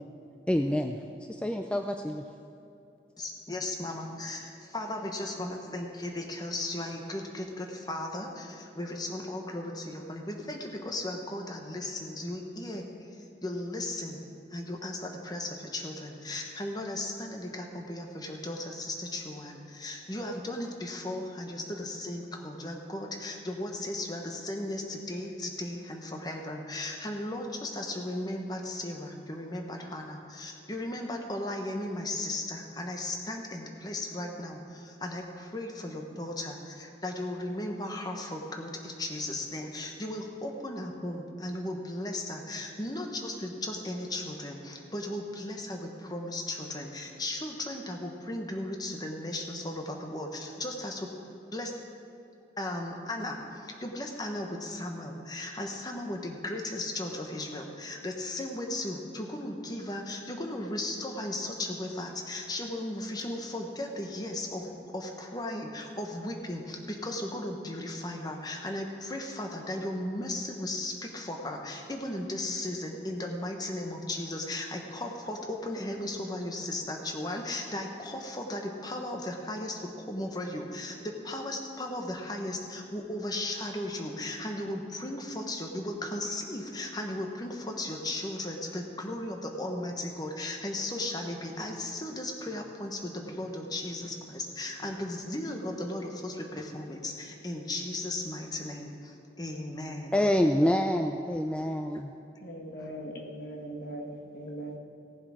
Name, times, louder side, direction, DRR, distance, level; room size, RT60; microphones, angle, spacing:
voice 1, 0.5-1.0 1.3-2.2 100.1-102.1, equal, 5° left, 4 dB, 0.3 m, -27 dB
voice 2, 3.2-14.2 14.5-51.1 51.5-51.7 52.6-100.1 102.8-102.9, left 1 dB, 20° left, 2 dB, 1.1 m, -36 dB
voice 3, 102.4-104.8, right 1 dB, 55° left, 2 dB, 1.4 m, -40 dB
17.5 x 7.5 x 4.9 m, 2.8 s
head